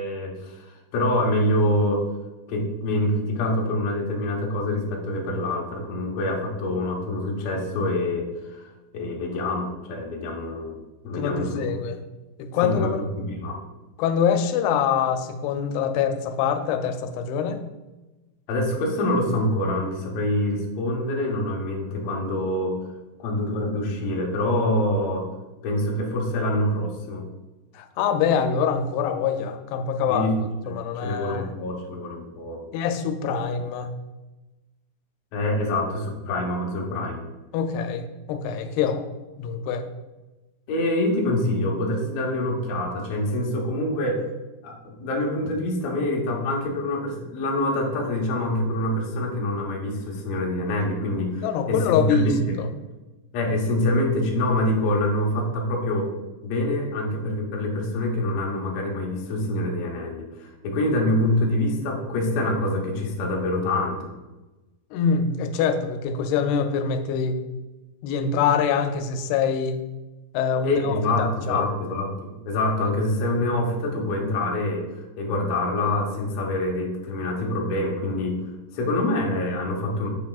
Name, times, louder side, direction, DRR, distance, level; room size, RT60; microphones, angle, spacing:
voice 1, 0.0-2.0 2.5-10.7 11.0-11.6 12.6-13.6 18.5-22.8 23.2-25.3 25.6-27.2 30.1-30.4 30.6-32.6 35.3-37.2 40.7-44.2 44.6-52.6 53.3-56.1 56.4-64.1 70.6-78.4 78.7-80.1, left 1 dB, 70° left, -1 dB, 1.6 m, -25 dB
voice 2, 11.1-12.0 12.4-13.0 14.0-17.6 27.7-30.3 30.7-31.5 32.7-33.9 37.5-38.0 38.3-39.1 39.4-39.9 51.4-52.7 64.9-67.4 68.0-69.8 70.3-71.7, left 7 dB, 90° left, 7 dB, 2.6 m, -24 dB
7.6 x 5.8 x 2.4 m, 1.1 s
omnidirectional pair, 4.5 m